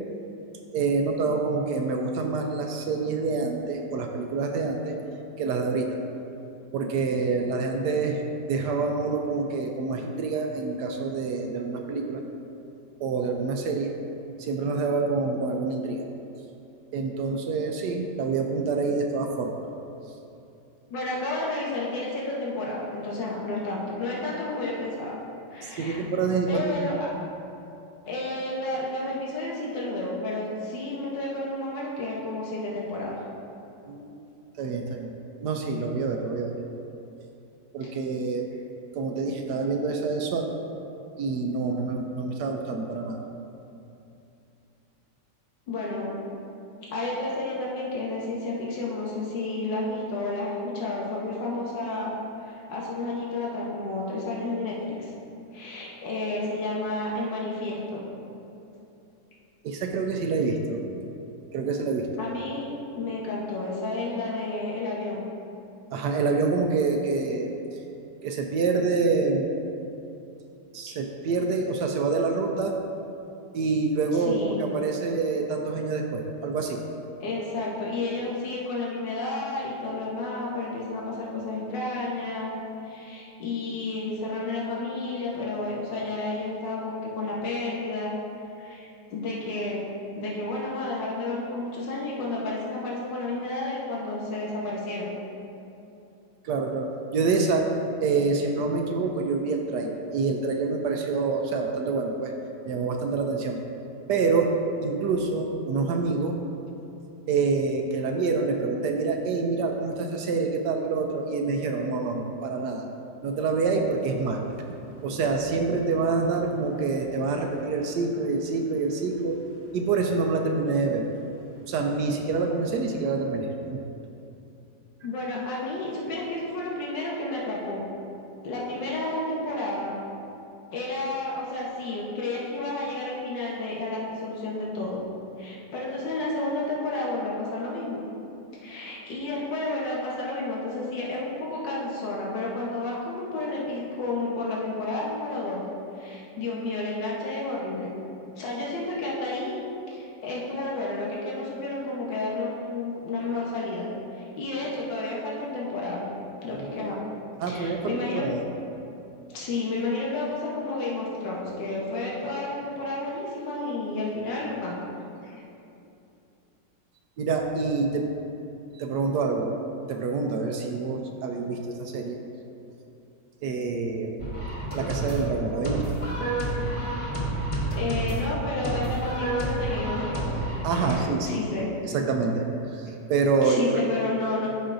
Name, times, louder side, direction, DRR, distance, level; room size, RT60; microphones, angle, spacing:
voice 1, 0.7-5.0 5.4-6.0 6.7-12.2 13.0-13.9 14.4-16.1 16.9-19.6 25.6-27.1 33.9-34.2 34.6-35.1 35.4-36.6 37.7-38.4 38.9-40.5 41.2-43.2 59.6-60.8 61.5-62.1 65.9-67.5 68.2-69.5 70.7-72.7 73.5-76.8 96.4-97.7 98.0-102.3 102.7-103.6 104.1-104.6 104.8-106.4 107.3-112.9 113.2-114.5 115.0-119.4 119.7-121.1 121.7-123.8 156.6-156.9 157.4-158.4 167.2-168.1 168.7-169.5 169.9-172.2 173.4-174.2 174.7-176.0 180.6-181.4 181.8-183.7, right 4 dB, 75° right, 3 dB, 1.1 m, -27 dB
voice 2, 20.9-25.1 25.5-26.0 26.5-27.1 28.1-33.2 45.7-46.2 46.9-52.1 52.4-55.1 55.5-58.0 62.2-65.3 74.3-74.6 77.2-82.6 82.8-88.1 88.6-89.9 90.1-95.1 125.0-127.8 128.4-130.0 130.7-135.0 135.4-138.0 138.6-145.6 146.0-147.9 148.4-149.6 149.9-156.1 156.4-157.0 157.5-158.3 159.3-164.8 165.2-165.3 177.8-180.4 180.8-181.7 183.4-184.5, left 2 dB, 90° left, -4 dB, 1.7 m, -31 dB
sound 1, 113.3-122.9, equal, 70° left, 2.6 m, -49 dB
sound 2, 174.2-180.9, right 1 dB, 20° left, 1.1 m, -29 dB
12.5 x 5.4 x 2.6 m, 2.8 s
omnidirectional pair, 1.9 m